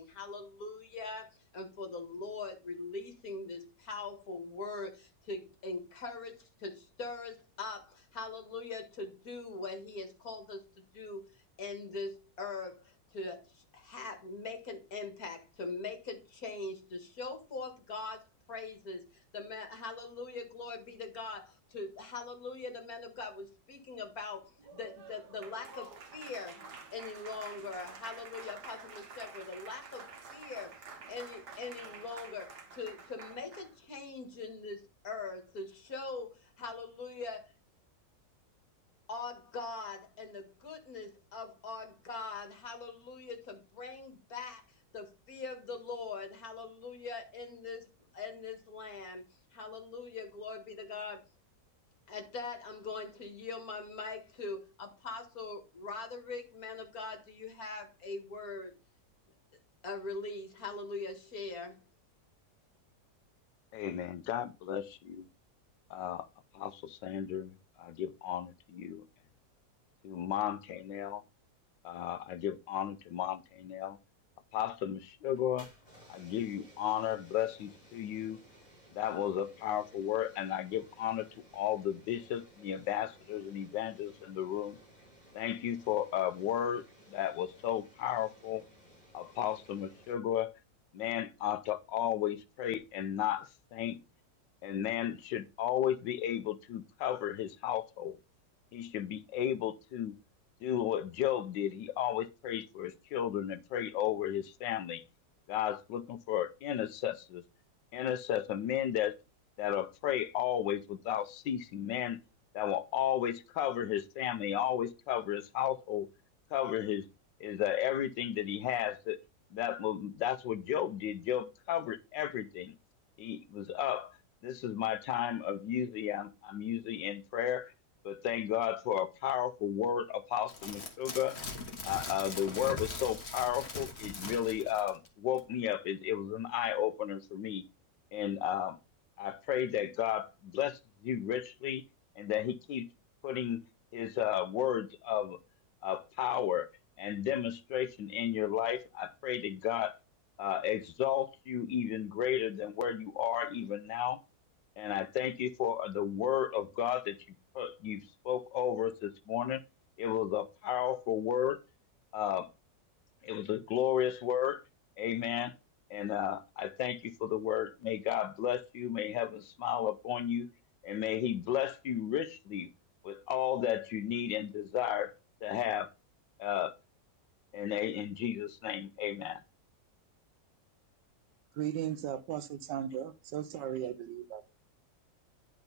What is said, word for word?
Hallelujah. And for the Lord releasing this powerful word to encourage, to stir us up. Hallelujah. To do what he has called us to do in this earth. To have, make an impact, to make a change, to show forth God's praises. The man, hallelujah, glory be to God. To hallelujah, the man of God was speaking about the, the, the lack of fear any longer. Hallelujah, Apostle Michelle, the lack of fear any any longer. To to make a change in this earth, to show, hallelujah, our God and the goodness of our God. Hallelujah, to bring back the fear of the Lord. Hallelujah, in this in this land. Hallelujah, glory be to God. At that, I'm going to yield my mic to Apostle Roderick. Man of God, do you have a word, a release? Hallelujah, share. Amen. God bless you, uh, Apostle Sandra. I give honor to you and to Mom Canel. Uh, I give honor to Mom Canel. Apostle Michelle, I give you honor, blessings to you. That was a powerful word, and I give honor to all the bishops, the ambassadors, and evangelists in the room. Thank you for a word that was so powerful, Apostle Michelle. Man ought to always pray and not faint, and man should always be able to cover his household. He should be able to do what Job did. He always prayed for his children and prayed over his family. God's looking for intercessors. Intercessor, men that that'll pray always without ceasing, men that will always cover his family, always cover his household, cover his is uh, everything that he has. That that will, that's what Job did. Job covered everything. He was up. This is my time of usually I'm I'm usually in prayer, but thank God for a powerful word, Apostle Michelle. Uh, uh, the word was so powerful; it really uh, woke me up. It, it was an eye opener for me. And um, I pray that God blesses you richly and that he keeps putting his uh, words of, of power and demonstration in your life. I pray that God uh, exalts you even greater than where you are even now. And I thank you for the word of God that you put, you spoke over us this morning. It was a powerful word. Uh, it was a glorious word. Amen. And uh, I thank you for the word. May God bless you. May heaven smile upon you. And may he bless you richly with all that you need and desire to have. Uh, in, in Jesus' name, amen. Greetings, uh, Apostle Sandra. So sorry, I believe.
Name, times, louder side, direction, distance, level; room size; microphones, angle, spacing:
voice 1, 0.0-18.2 18.5-26.6 26.9-30.8 31.1-37.5 39.1-44.6 44.9-49.2 49.5-51.2 52.1-58.7 59.8-61.8 183.5-183.6, left 3 dB, 55° left, 2.2 m, -42 dB
Applause, 24.6-33.8, right 4 dB, 65° right, 1.9 m, -50 dB
voice 2, 63.7-65.3 65.9-66.3 66.5-69.0 70.0-71.2 71.8-74.0 74.5-75.7 76.1-78.4 78.9-81.3 81.5-84.8 85.3-86.8 87.1-88.6 89.1-90.5 90.9-94.0 94.6-98.2 98.7-100.1 100.6-105.0 105.5-107.4 107.9-109.1 109.6-112.2 112.5-116.1 116.5-117.1 117.4-119.2 119.5-122.7 123.2-124.1 124.4-127.7 128.0-131.4 131.9-137.6 138.1-138.8 139.2-141.8 142.2-142.9 143.2-143.6 143.9-145.4 145.8-146.7 147.0-150.0 150.4-154.2 154.8-159.6 160.0-161.6 162.1-162.5 163.2-164.6 165.0-165.5 165.9-170.5 170.8-172.7 173.0-175.1 175.4-175.9 176.4-176.7 177.5-179.4, left 11 dB, 90° left, 1.4 m, -33 dB
sound 1, 75.2-90.1, equal, 20° left, 5.2 m, -59 dB
sound 2, 130.5-135.1 135.4-135.5, left 3 dB, 40° left, 1.7 m, -41 dB
voice 3, 181.6-184.5, right 11 dB, 85° right, 1.3 m, -36 dB
10.5 x 4.6 x 4.0 m
omnidirectional pair, 1.9 m